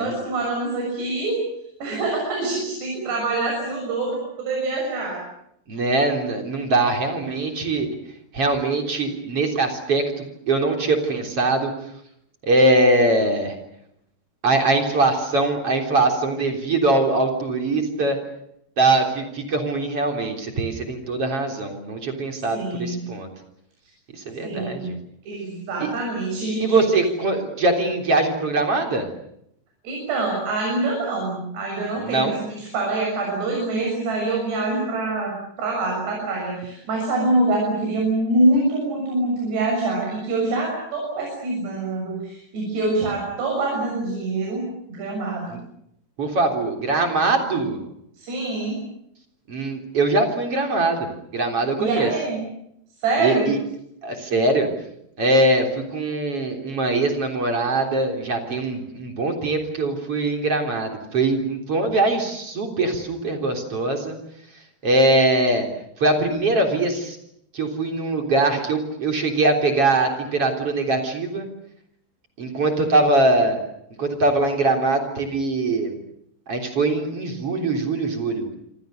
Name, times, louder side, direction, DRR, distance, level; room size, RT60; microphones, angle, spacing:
voice 1, 0.0-1.4 1.8-5.2 22.5-23.0 24.4-24.9 25.3-26.8 29.8-35.3 35.6-45.5 48.2-48.8 51.8-52.4 53.0-53.5, right 2 dB, 75° right, -1 dB, 8.9 m, -25 dB
voice 2, 5.7-7.9 8.3-10.1 10.5-11.7 12.4-13.6 14.4-18.2 18.8-23.3 24.1-25.0 25.8-25.9 26.6-29.1 32.0-32.4 45.5-45.6 46.2-47.8 49.5-52.1 53.2-53.6 54.0-54.7 55.2-64.2 64.8-65.7 66.0-67.2 67.5-71.5 72.4-73.6 74.0-76.0 76.5-78.4, right 2 dB, 35° right, 4 dB, 4.2 m, -22 dB
27.0 x 27.0 x 6.7 m, 0.74 s
omnidirectional pair, 4.9 m